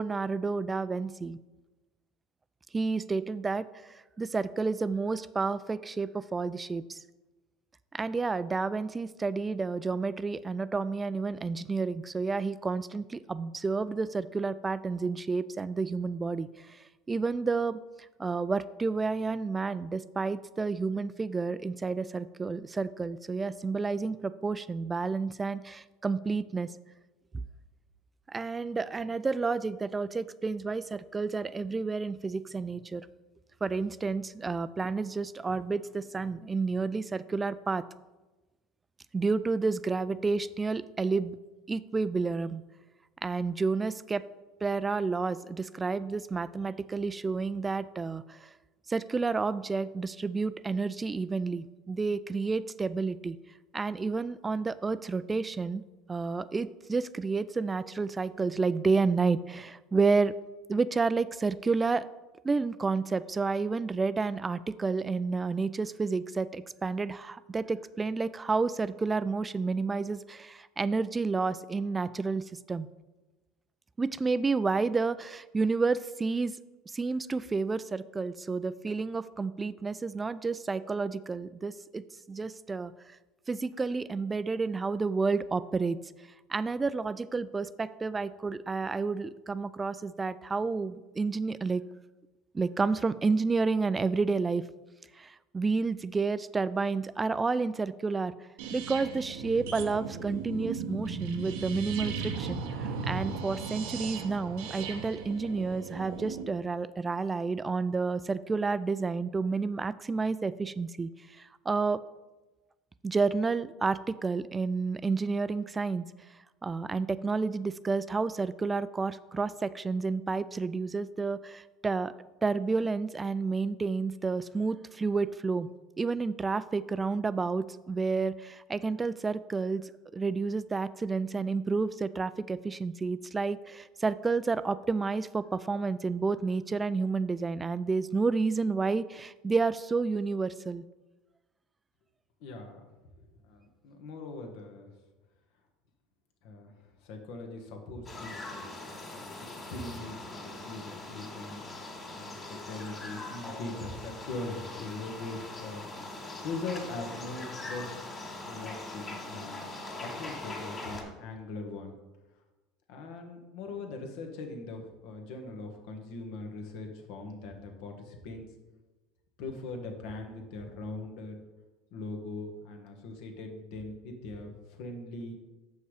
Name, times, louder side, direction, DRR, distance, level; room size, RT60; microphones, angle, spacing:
voice 1, 0.0-1.4 2.7-7.0 7.9-17.8 18.2-26.7 27.3-27.4 28.3-33.1 33.6-37.8 39.1-41.4 41.7-42.6 43.2-44.2 44.6-48.5 48.9-53.4 53.7-55.8 56.1-60.3 60.7-62.1 62.4-72.9 74.0-76.6 76.9-82.9 83.5-86.0 86.5-91.8 92.5-94.6 95.2-98.3 98.7-112.0 113.0-116.0 116.6-122.1 122.4-125.7 126.0-140.8, right 4 dB, 20° right, 15 dB, 0.3 m, -30 dB
sound 1, 98.6-106.4, right 5 dB, 80° right, 0.8 m, -37 dB
voice 2, 142.4-142.8 143.2-144.9 146.4-146.7 147.0-148.7 149.0-151.6 152.2-157.9 158.4-159.6 160.0-162.0 162.9-168.5 169.4-171.4 171.9-175.4, left 3 dB, 70° left, 3 dB, 1.4 m, -41 dB
sound 2, 148.0-161.0, left 2 dB, 25° left, 2.4 m, -42 dB
6.6 x 5.5 x 4.9 m, 1.1 s
supercardioid pair, 90°, 0 cm